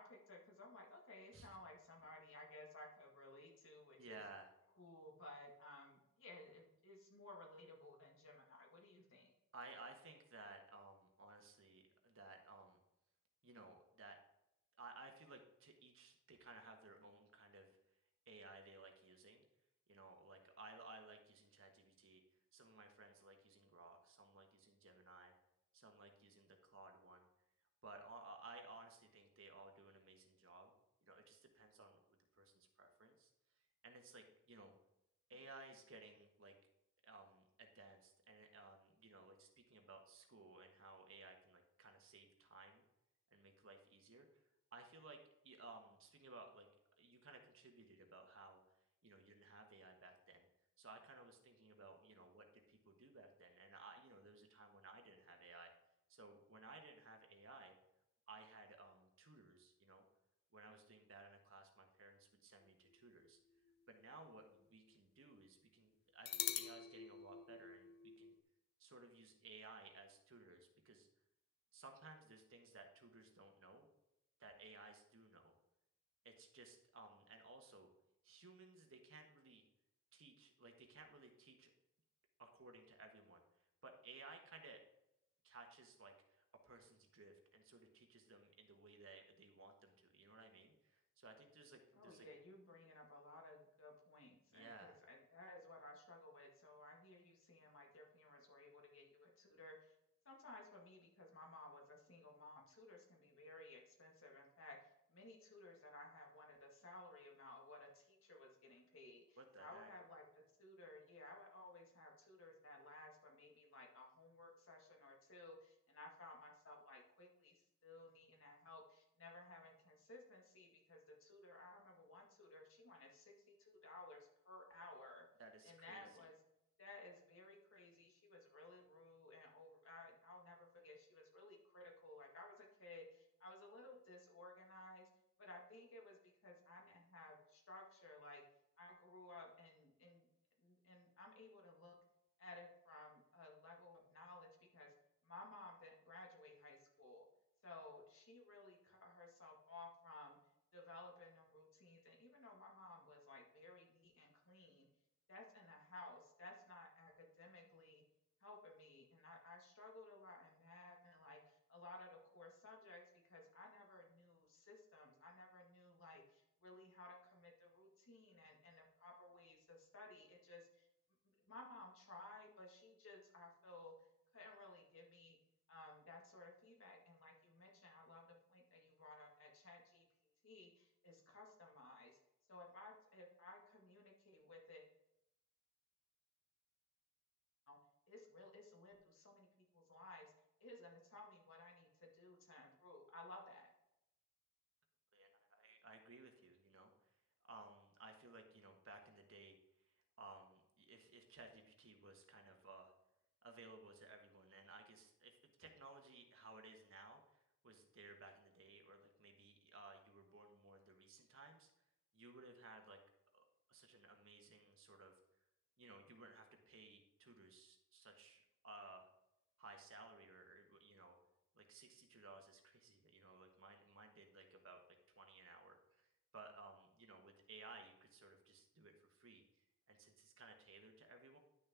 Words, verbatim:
picked her 'cause I'm like, "Okay, it sound like somebody I guess I could relate to," which is Yeah. cool, but, um, yeah, it it's more relatable than Gemini. What do you think? I I think that, um, honestly, that, um, you know, that I I feel like to each they kinda have their own kind of AI they like using. You know, like, I I like using ChatGPT, some of my friends like using Grok, some like using Gemini, some like using the Claude one, but ho I honestly think they all do an amazing job. You know, it just depends on the person's preference, and it's like, you know, AI is getting, like, um, advanced and, um, you know, like, speaking about school and how AI can, like, kinda save time and make life easier. I feel like, y um, speaking about, like you kinda contributed about how, you know, you didn't have AI back then, so I kinda was thinking about, you know, what did people do back then, and I you know, there was a time when I didn't have AI. So, when I didn't have AI, I had, um, tutors, you know? When I was doing bad in a class, my parents would send me to tutors, but now what we can do is we can I think AI is getting a lot better, and we can sort of use AI as tutors because sometimes there's things that tutors don't know that AIs do know. It's just, um and also, humans, they can't really teach like, they can't really teach according to everyone, but AI kinda catches, like, a person's drift and sorta teaches them in the way that they want them to, you know what I mean? So I think there's, like Oh, there's, yeah, like you bringing up a lotta good points, and 'cause Yeah. and that is what I struggle with, so I hear you saying, like, your parents were able to get you a tutor. Sometimes for me, because my mom was a single mom, tutors can be very expensive. In fact, many tutors that I have wanted the salary amount of what a teacher was getting paid. What So the I would have, heck? like, a tutor yeah, I would always have tutors that last for maybe, like, a homework session or two, and I found myself, like, quickly still needing that help, never having consistency because the tutor I remember one tutor, she wanted sixty two dollars per hour, That is and that was crazy. that is very crazy. She was really rude and over I I'll never forget, she was really critical. Like, I was a kid, I was a little disorganized, but I think it was because I didn't have structure, like, I grew up and and and and I'm able to look at it from a level of knowledge because my mom didn't graduate high school, so she really cut herself off from developing the routines, and even though my mom was, like, very neat and clean, that's in the house, that's not academically helping me, and I I struggled a lot in math and, like, a lot of the core subjects because I never knew systems. I never knew, like, really how to commit the routine and and the proper ways to study. It just m m my mom tried, but she just, I feel, couldn't really give me, um, that sort of feedback, and like you mentioned, I love the point that you brought up that ChatGPT is customized. So if I t if I communicate with it Oh, it's real it's lived through so many people's lives, it is gonna tell me what I need to do to improve. I love that. And I I agree with you, you know? Um, I feel like, you know, back in the day, um, if if ChatGPT was kind of, uh, available to everyone, and I guess if if technology how it is now was there back in the day or, like, maybe, uh, you were born more in the recent times, you would have had, like, uh, such an amazing sort of you know, you wouldn't have to pay tutors such a high salary or, or, you know, like, sixty two dollars is crazy, you know, like, mine mine did, like, about, like, twenty an hour. But, um, you know, with AI, you could sort of just do it for free, and since it's kinda tailored to everyone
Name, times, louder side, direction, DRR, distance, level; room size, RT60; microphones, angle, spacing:
voice 1, 0.0-4.2 4.8-9.3 91.9-99.9 100.3-125.3 125.6-126.3 126.8-135.1 135.4-138.4 138.8-140.3 140.6-142.0 142.4-144.9 145.2-147.3 147.6-150.4 150.7-154.9 155.3-158.0 158.4-170.9 171.2-173.9 174.3-175.4 175.7-180.1 180.4-182.2 182.5-184.9 187.7-187.8 188.1-189.5 189.7-190.3 190.6-193.7, left 2 dB, 65° left, 1 dB, 2.0 m, -58 dB
voice 2, 4.0-4.5 9.5-12.8 13.4-14.2 14.7-17.8 18.2-19.4 19.9-22.2 22.5-25.3 25.7-27.3 27.8-30.7 31.0-33.3 33.8-34.8 35.3-36.5 37.0-42.8 43.3-44.3 44.7-46.7 47.0-48.6 49.0-50.5 50.8-55.7 56.1-57.8 58.3-60.0 60.5-63.4 63.9-68.3 68.8-71.1 71.7-73.9 74.4-75.5 76.2-77.9 78.2-79.6 80.1-81.7 82.4-84.8 85.4-92.3 94.5-95.0 109.3-109.9 125.4-126.2 195.1-197.1 197.4-202.9 203.4-211.7 212.1-213.0 213.3-213.4 213.7-215.1 215.8-219.1 219.6-221.2 221.5-224.8 225.1-231.4, right 3 dB, 65° right, 4 dB, 1.5 m, -60 dB
sound 1, 62.9-64.6 64.9-65.0 66.3-68.4, left 11 dB, 45° left, 0.5 m, -46 dB
11.0 x 6.4 x 3.7 m, 0.80 s
head